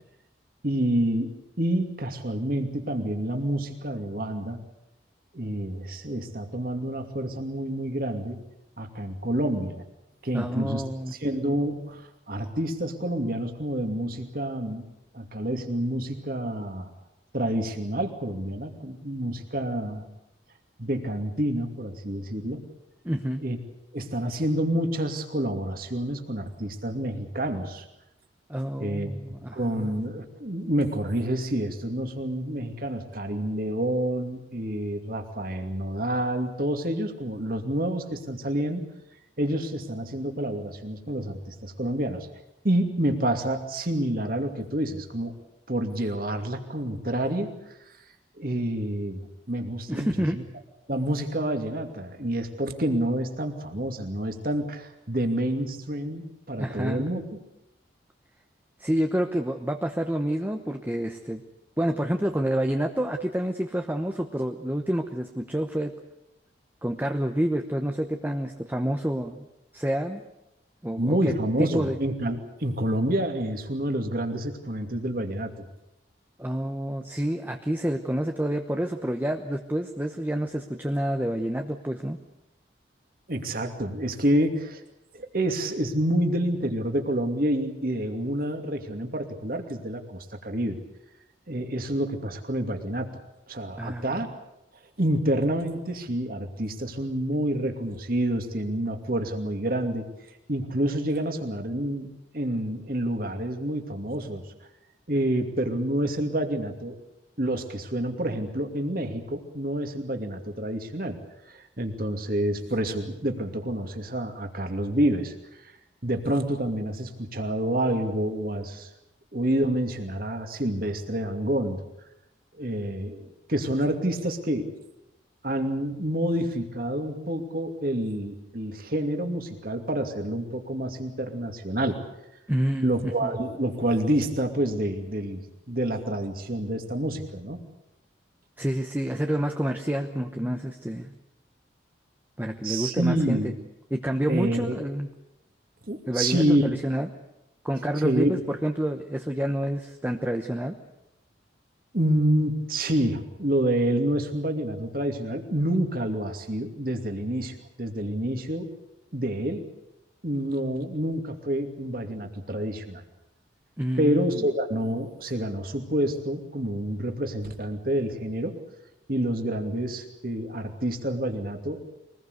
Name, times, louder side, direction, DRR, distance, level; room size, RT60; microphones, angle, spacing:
voice 1, 0.6-4.6 5.3-8.4 8.8-9.8 10.2-16.9 17.3-20.1 20.8-22.7 23.4-23.6 23.9-27.9 28.8-29.1 29.5-38.9 39.4-42.3 42.6-45.3 45.7-47.5 48.4-50.4 50.9-57.2 71.0-75.5 83.3-84.8 85.1-90.8 91.5-93.1 93.5-94.3 95.0-100.1 100.5-104.5 105.1-107.0 107.4-111.2 111.5-115.3 116.0-118.9 119.3-121.8 122.5-124.7 125.4-132.0 132.8-137.6 142.6-143.6 144.3-144.8 145.9-146.6 148.0-148.4 151.9-158.7 159.1-159.7 160.2-163.0 164.0-168.6 169.1-171.8, right 1 dB, 50° right, 5 dB, 2.6 m, -28 dB
voice 2, 10.3-11.1 23.0-23.4 28.5-29.9 49.9-50.4 56.6-57.1 58.8-61.4 61.8-65.9 66.8-69.4 69.7-70.2 70.8-71.3 71.6-72.0 76.4-82.2 93.8-94.2 132.5-133.3 138.6-141.1 142.4-143.5 143.9-145.1 146.1-147.1 147.6-150.8 163.8-164.4, equal, 10° right, 4 dB, 0.9 m, -28 dB
23.5 x 20.0 x 8.1 m, 0.88 s
head